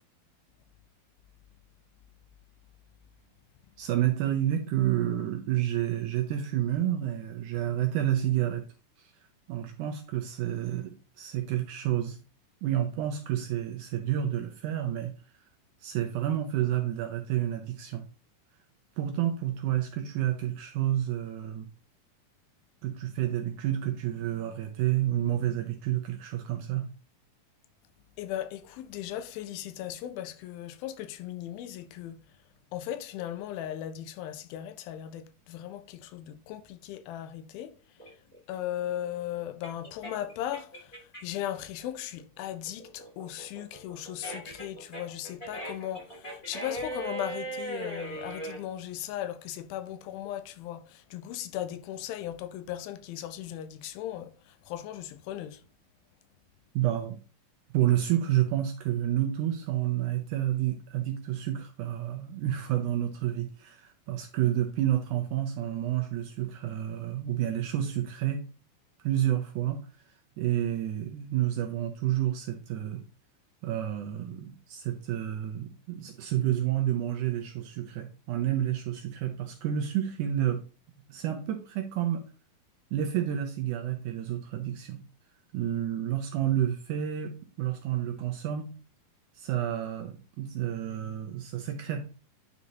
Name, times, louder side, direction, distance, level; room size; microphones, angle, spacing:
voice 1, 3.8-8.6 9.0-9.1 9.5-12.2 12.6-15.1 15.8-18.0 19.0-21.7 22.8-26.9 56.8-57.2 57.7-68.4 69.0-69.8 70.4-73.0 73.6-80.6 81.1-82.2 82.9-85.0 85.5-88.7 89.4-92.0, right 12 dB, 80° right, 1.8 m, -29 dB
voice 2, 28.2-32.2 32.7-37.8 38.1-38.2 38.5-55.6, left 12 dB, 85° left, 2.5 m, -37 dB
sound 1, 38.0-41.4 41.8-48.6, right 1 dB, 25° left, 1.2 m, -39 dB
9.6 x 4.1 x 2.8 m
omnidirectional pair, 4.1 m